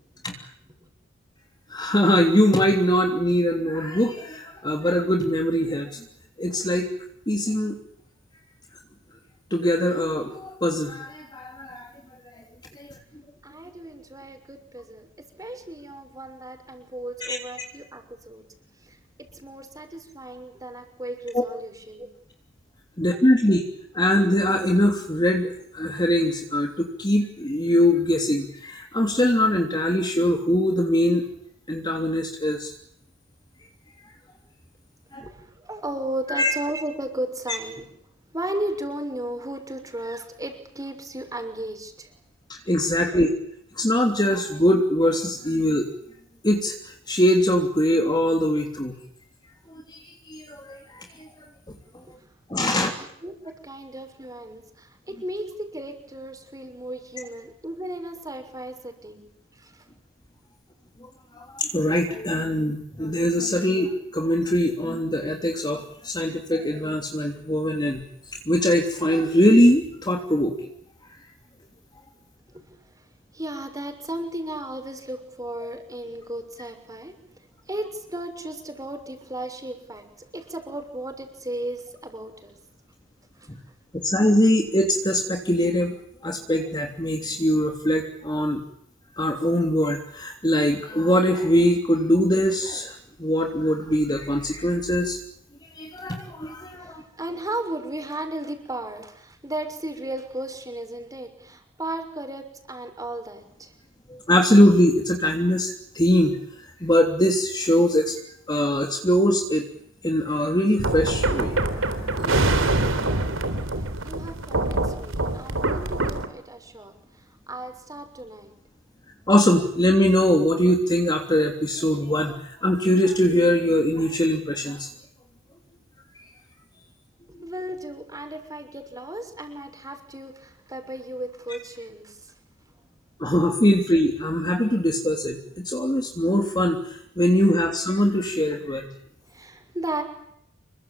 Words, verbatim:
You might not need a notebook, uh, but a good memory helps. It's like piecing together a puzzle. I do enjoy a good puzzle, especially you know, one that unfolds over a few episodes. It's more satisfying than a quick resolution. Definitely, and there are enough red uh, herrings uh, to keep you guessing. I'm still not entirely sure who the main antagonist is. Oh, that's always a good sign. When you don't know who to trust, it keeps you engaged. Exactly. It's not just good versus evil, it's shades of grey all the way through. I like that kind of nuance. It makes the characters feel more human, even in a sci fi setting. Right, and there's a subtle commentary on the ethics of scientific advancement woven in, which I find really thought provoking. Yeah, that's something I always look for in good sci fi. It's not just about the flashy effects, it's about what it says about us. Precisely, it's the speculative aspect that makes you reflect on our own world. Like, what if we could do this? What would be the consequences? And how would we handle the power? That's the real question, isn't it? Power corrupts and all that. Absolutely, it's a timeless theme, but this shows ex- uh, explores it in a really fresh way. You have convinced me. I'm going to give it a shot. I'll start tonight. Awesome. Let me know what you think after episode one. I'm curious to hear your initial impressions. Will do, and if I get lost, I might have to pepper you with questions. Feel free. I'm happy to discuss it. It's always more fun when you have someone to share it with. That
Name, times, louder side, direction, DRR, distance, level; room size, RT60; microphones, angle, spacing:
voice 1, 1.7-6.0 6.4-6.9 7.3-7.8 9.5-11.9 12.8-12.9 17.3-17.4 21.3-21.4 23.0-23.6 23.9-31.3 31.7-32.7 35.1-35.2 36.3-36.5 42.5-43.3 43.8-45.9 46.4-49.0 49.7-50.0 50.3-51.3 52.5-52.9 61.4-68.0 68.5-70.5 83.9-85.9 86.2-88.6 89.2-95.2 95.8-97.0 104.1-106.4 106.8-108.2 108.5-109.6 110.0-112.4 119.3-124.9 133.2-138.9, left 1 dB, 20° left, 3 dB, 3.2 m, -22 dB
voice 2, 13.4-15.1 15.4-18.4 18.8-19.0 19.3-22.1 35.2-37.8 38.3-42.1 52.0-52.1 52.6-59.3 59.5-59.9 72.5-72.9 73.3-77.1 77.7-82.6 96.7-103.7 113.8-118.5 127.4-132.3 139.2-140.0, right 1 dB, 20° right, 6 dB, 6.4 m, -35 dB
sound 1, 110.8-116.3, right 2 dB, 80° right, 3.8 m, -24 dB
28.0 x 24.0 x 8.9 m, 0.71 s
head